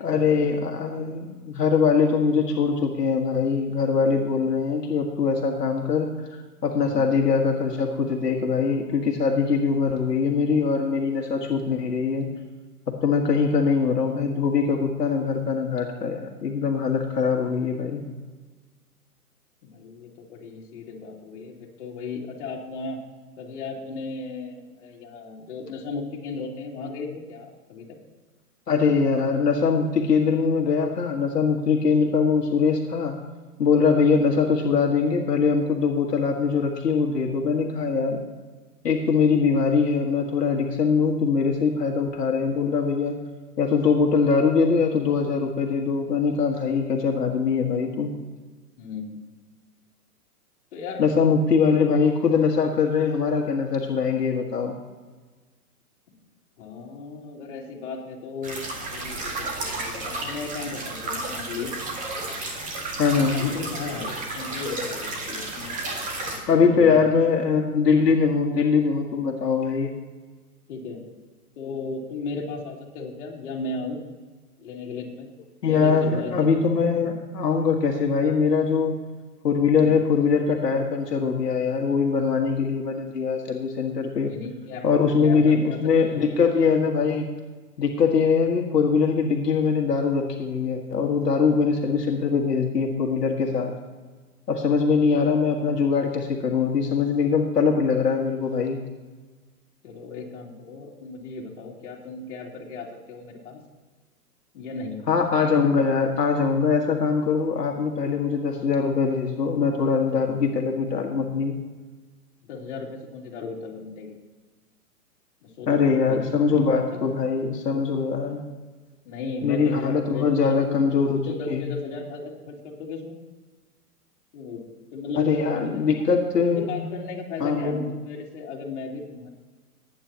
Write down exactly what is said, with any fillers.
अरे यार, घर वाले तो मुझे छोड़ चुके हैं भाई। घर वाले बोल रहे हैं कि अब तू ऐसा काम कर, अपना शादी ब्याह का खर्चा खुद देख भाई, क्योंकि शादी की भी उम्र हो गई है मेरी और मेरी नशा छूट नहीं रही है। अब तो मैं कहीं का नहीं हो रहा हूँ भाई, धोबी का कुत्ता ना घर का ना घाट का यार, एकदम हालत खराब हो गई है भाई। भाई ये तो बड़ी सीरियस बात हो गई है फिर तो भाई। अच्छा, आप वहाँ कभी आपने अ, यहाँ जो नशा मुक्ति केंद्र होते हैं वहाँ गए थे क्या आप अभी तक? अरे यार, नशा मुक्ति केंद्र में मैं गया था। नशा मुक्ति केंद्र का वो सुरेश था, बोल रहा भैया नशा तो छुड़ा देंगे, पहले हमको दो बोतल आपने जो रखी है वो दे दो। मैंने कहा यार, एक तो मेरी बीमारी है, मैं थोड़ा एडिक्शन में हूँ, तुम मेरे से ही फायदा उठा रहे हैं। बोल रहा भैया या तो दो बोतल दारू दे दो या तो दो हजार रुपये दे दो। मैंने कहा भाई गजब आदमी है भाई तू। हम्म। तो यार, नशा मुक्ति वाले भाई खुद नशा कर रहे हैं, हमारा क्या नशा छुड़ाएंगे ये बताओ। हाँ अगर ऐसी बात है तो अभी देखो, अ, मैं एक काम करता हूँ फिर आपके लिए। हाँ हाँ। अभी तुम कहाँ हो? ये बताओ अभी तुम। अभी तो यार मैं अ, दिल्ली में हूँ, दिल्ली में हूँ, तुम बताओ भाई। ठीक है, तो तुम मेरे पास आ सकते हो क्या, या मैं आऊँ लेने के लिए तुम्हें, या मेरे यार, से मिलने के अभी लिए? तो मैं आऊँगा कैसे भाई, मेरा जो फोर व्हीलर है, फोर व्हीलर का टायर पंचर हो गया है यार, वो भी बनवाने के लिए मैंने दिया है सर्विस सेंटर पे। नहीं नहीं, कैब और उसमें कैब मेरी, करवा सकते उसमें हो। दिक्कत ये है ना भाई, दिक्कत ये है कि फोर व्हीलर की डिग्गी में मैंने दारू रखी हुई है और वो दारू मैंने सर्विस सेंटर पे भेज दी है फोर व्हीलर के साथ। अब समझ में नहीं आ रहा मैं अपना जुगाड़ कैसे करूँ, अभी समझ में एकदम तलब लग रहा है मेरे को भाई। चलो एक काम करो, तुम मुझे ये बताओ, क्या तुम कैब करके आ सकते हो मेरे पास या नहीं? हाँ आ जाऊंगा यार, आ जाऊंगा। ऐसा काम करो, आपने पहले मुझे दस हजार रुपये भेज दो, मैं थोड़ा दारू की तलब मिटा लूँ अपनी। दस हजार रुपये से कौन सी दारू की तलब मिटेगी? मैं सोचूं अरे तो यार कुछ समझो बात को भाई, समझो यार, नहीं, मैं मेरी तो हालत मैं बहुत ज़्यादा कमज़ोर हो सोचो दस चुकी के है। दस हजार फालतू खर्च कर दोगे उसमें, तो फिर मतलब अरे यार दिक्कत। ये बात करने का फायदा हाँ क्या है? बोलो। मतलब मेरे से अगर मैं भी तुम्हारे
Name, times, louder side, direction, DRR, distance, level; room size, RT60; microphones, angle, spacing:
voice 1, 0.0-12.3 12.9-18.0 28.7-33.1 33.6-38.2 38.8-43.1 43.6-48.1 51.0-54.7 63.0-63.4 66.5-69.9 75.6-79.0 79.4-84.3 84.8-87.3 87.8-93.7 94.5-98.8 105.1-111.5 115.7-118.4 119.4-121.2 121.5-121.7 125.2-126.8 127.4-127.8, left 5 dB, 90° left, 0 dB, 1.8 m, -22 dB
voice 2, 19.6-23.0 23.4-27.9 32.0-32.1 34.2-34.3 48.8-49.3 50.7-51.0 56.6-58.6 58.9-61.7 63.1-64.1 64.4-66.0 66.3-67.1 70.7-71.0 71.6-74.0 74.6-75.3 75.6-76.6 79.8-79.9 84.2-84.9 85.2-86.4 94.6-94.8 99.8-103.6 104.5-105.1 110.2-110.3 112.4-114.2 115.4-117.0 119.0-120.8 121.1-123.2 124.3-124.6 124.9-125.9 126.5-129.3, left 4 dB, 50° left, -2 dB, 2.8 m, -35 dB
sound 1, 58.4-66.4, right 2 dB, 15° right, 2.0 m, -32 dB
19.5 x 9.1 x 2.9 m, 1.3 s
hypercardioid pair, 140°, 47 cm